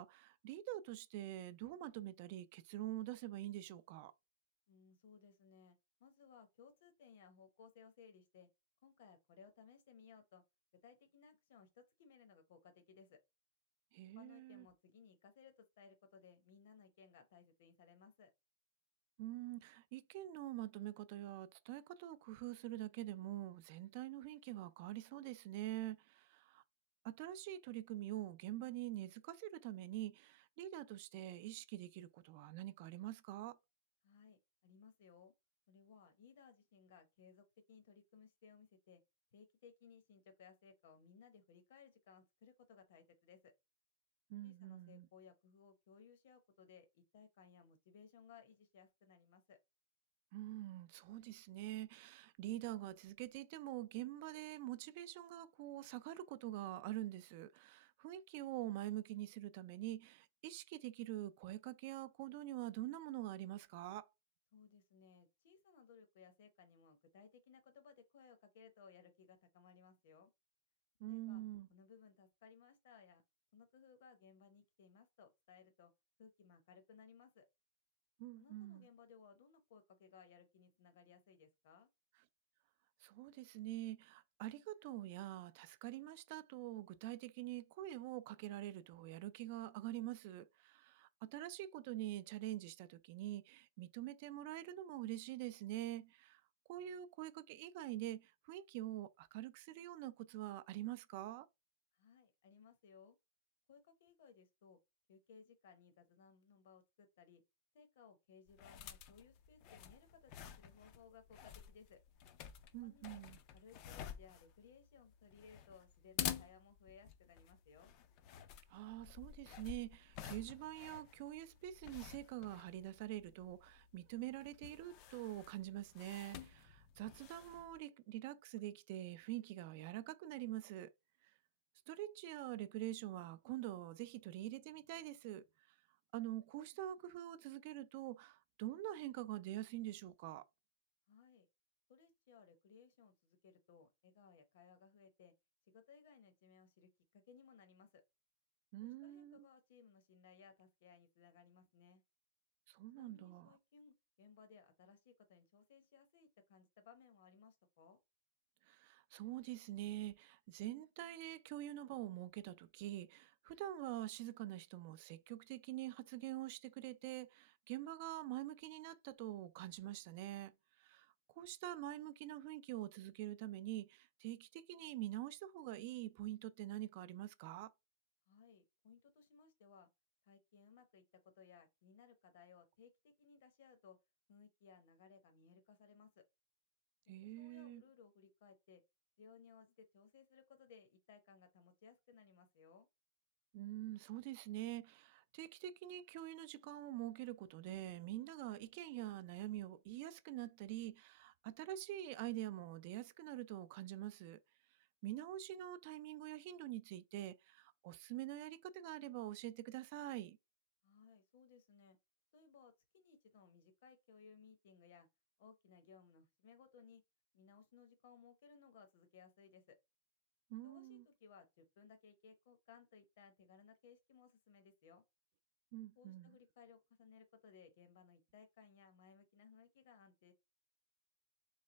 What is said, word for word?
リーダーとしてどうまとめたり結論を出せばいいんでしょうか？うん、そうですね。まずは共通点や方向性を整理して、今回はこれを試してみようと具体的なアクションを一つ決めるのが効果的です。へ他の意見え。も次に活かせると伝えることで、みんなの意見が大切にされます。うん、意見のまとめ方や伝え方を工夫するだけでも全体の雰囲気が変わりそうですね。新しい取り組みを現場に根付かせるためにリーダーとして意識できることは何かありますか？はい、ありますよ。それはリーダー自身が継続的に取り組む姿勢を見せて、定期的に進捗や成果をみんなで振り返る時間を作ることが大切です。うん小さな成うん。功や工夫を共有し合うことで、一体感やモチベーションが維持しやすくなります。うん、そうですね。リーダーが続けていても、現場でモチベーションがこう下がることがあるんです。雰囲気を前向きにするために、意識できる声かけや行動にはどんなものがありますか？そうですね。小さな努力や成果にも具体的な言葉で声をかけると、やる気が高まりますよ。うー例えば、ん。この部分助かりましたや、この工夫が現場に生きていますと伝えると、空気も明るくなります。うんうあなたのん。現場ではどんな声かけがやる気につながりやすいですか？そうですね。ありがとうや助かりましたと具体的に声をかけられるとやる気が上がります。新しいことにチャレンジした時に認めてもらえるのも嬉しいですね。こういう声かけ以外で雰囲気を明るくするようなコツはありますか？はい、ありますよ。声かけ以外ですと、休憩時間に雑談の場を作ったり、成果を掲示板や共有スペースで見える形にする方法が効果的です。うんう他にも、ん。軽いストレッチやレクリエーションを取り入れると、自然な会話も増えやすくなりますよ。ああ、そうですね。掲示板や共有スペースに成果が張り出されると認められていると感じますね。雑談もリリラックスできて雰囲気が柔らかくなります。ストレッチやレクレーションは今度ぜひ取り入れてみたいです。あの、こうした工夫を続けるとどんな変化が出やすいんでしょうか？はい。ストレッチやレクリエーションを続けると、笑顔や会話が増えて、仕事以外の一面を知るきっかけにもなります。うーこうした変化ん、がチームの信頼や助け合いにつながりますね。そうなんだ。ちなみに最近、現場で新しいことに挑戦しやすいと感じた場面はありましたか？そうですね。全体で共有の場を設けたとき、普段は静かな人も積極的に発言をしてくれて、現場が前向きになったと感じましたね。こうした前向きな雰囲気を続けるために、定期的に見直した方がいいポイントって何かありますか？はい。ポイントとしましては、最近うまくいったことや気になる課題を定期的に出し合うと、雰囲気や流れが見える化されます。へ目標やルーえ。ルを振り返って、必要に応じて調整することで一体感が保ちやすくなりますよ。うーん、そうですね。定期的に共有の時間を設けることで、みんなが意見や悩みを言いやすくなったり、新しいアイデアも出やすくなると感じます。見直しのタイミングや頻度について、おすすめのやり方があれば教えてください。はい、そうですね。例えば、月に一度の短い共有ミーティングや、大きな業務の節目ごとに見直しの時間を設けるのが続けやすいです。うー忙しいん、時はじゅっぷんだけ意見交換といった手軽な形式もおすすめですよ。うん、こうした振うん。り返りを重ねることで、現場の一体感や前向きな雰囲気が安定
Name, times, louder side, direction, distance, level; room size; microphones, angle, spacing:
voice 1, 0.0-4.1 13.9-14.7 19.2-26.6 27.0-33.6 44.3-45.1 50.3-64.1 71.0-71.7 78.2-78.9 83.0-96.4 96.7-101.5 112.7-113.4 118.7-130.9 131.9-135.5 136.1-140.5 148.7-149.5 152.7-153.6 158.7-171.1 171.4-177.7 187.1-187.8 193.5-204.4 205.0-210.4 220.5-221.1 225.7-226.4, right 15 dB, 40° right, 0.3 m, -46 dB
voice 2, 4.7-8.5 8.8-10.4 10.8-13.2 14.1-18.3 34.0-35.3 35.7-39.0 39.3-43.5 44.4-49.6 64.5-70.3 71.1-71.4 71.7-73.2 73.5-75.9 76.2-77.5 78.4-81.9 101.9-103.1 103.7-104.8 105.1-107.4 107.7-112.0 112.8-113.2 113.5-117.9 141.1-141.5 141.9-145.3 145.7-148.0 148.8-152.0 152.9-158.0 178.3-179.9 180.2-181.0 181.3-184.0 184.3-186.2 187.2-188.8 189.2-192.9 210.8-212.0 212.3-215.1 215.4-217.0 217.3-219.8 220.6-225.0 226.0-230.3, left 6 dB, 60° left, 0.8 m, -63 dB
sound 1, 108.5-127.8, left 10 dB, 35° left, 0.4 m, -51 dB
3.2 x 3.2 x 3.9 m
supercardioid pair, 165°, 0 cm